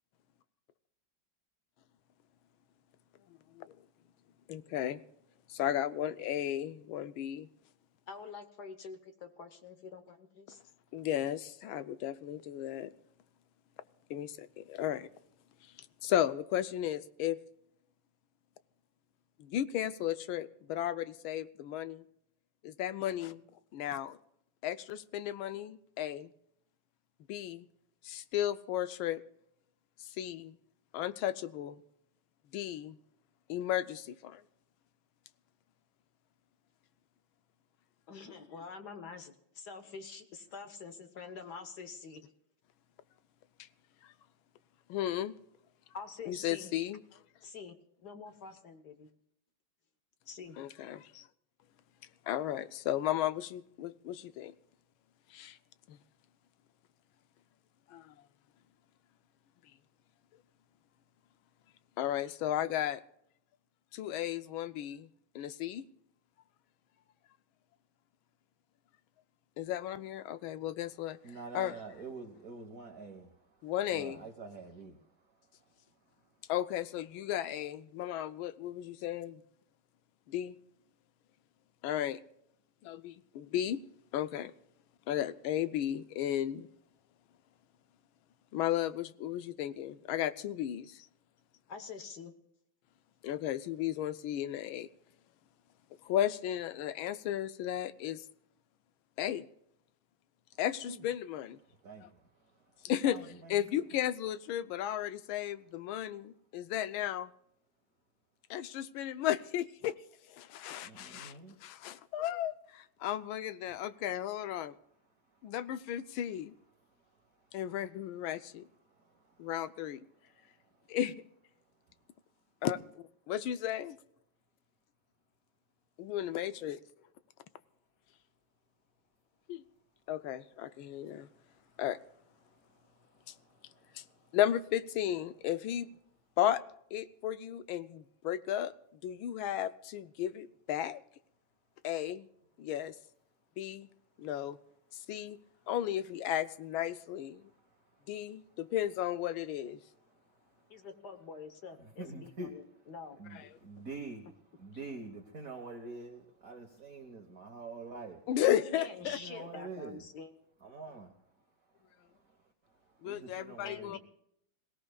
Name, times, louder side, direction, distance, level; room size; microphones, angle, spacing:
voice 1, 4.5-5.0 5.5-7.5 10.9-12.9 14.1-15.1 16.0-17.4 19.4-22.0 22.6-23.4 23.7-24.2 24.6-26.3 27.3-27.7 28.0-29.2 30.0-30.6 30.9-31.8 32.5-33.0 33.5-34.4 44.9-45.3 46.3-47.0 50.6-51.3 52.3-54.5 55.3-55.6 55.9-56.0 57.9-58.1 62.0-63.0 63.9-65.9 69.6-71.2 71.5-71.7 73.6-74.2 76.5-79.4 80.3-80.6 81.8-82.2 82.8-83.8 84.1-84.5 85.1-86.7 88.5-91.1 93.2-94.9 96.0-98.2 99.2-99.4 100.6-101.6 102.8-107.3 108.5-109.9 110.3-111.3 111.6-114.8 115.4-116.5 117.5-118.6 119.4-120.0 120.9-121.1 122.6-123.9 126.0-126.8 129.5-129.6 130.1-131.2 131.8-132.0 133.9-134.0 134.3-135.9 136.4-136.6 136.9-138.7 139.0-141.0 141.8-142.3 142.6-142.9 143.6-143.9 144.2-144.6 144.9-145.4 145.7-147.4 148.1-149.8 153.3-153.4 158.3-159.2 163.0-164.0, left 11 dB, 85° left, 1.5 m, -34 dB
voice 2, 8.1-10.6 38.1-42.2 45.9-46.7 47.4-49.1 50.3-50.6 91.7-92.3 100.9-101.1 150.7-153.2 158.4-160.3 163.6-164.0, left 5 dB, 60° left, 1.6 m, -46 dB
voice 3, 71.2-76.5 100.5-100.6 101.6-103.6 110.8-111.6 114.9-115.6 115.9-116.0 116.7-117.8 118.6-121.0 121.6-122.1 132.4-134.4 147.4-148.6 149.8-150.9 151.8-158.3 159.0-160.0 160.6-164.0, right 3 dB, 45° right, 1.7 m, -49 dB
27.5 x 17.0 x 2.3 m
omnidirectional pair, 2.2 m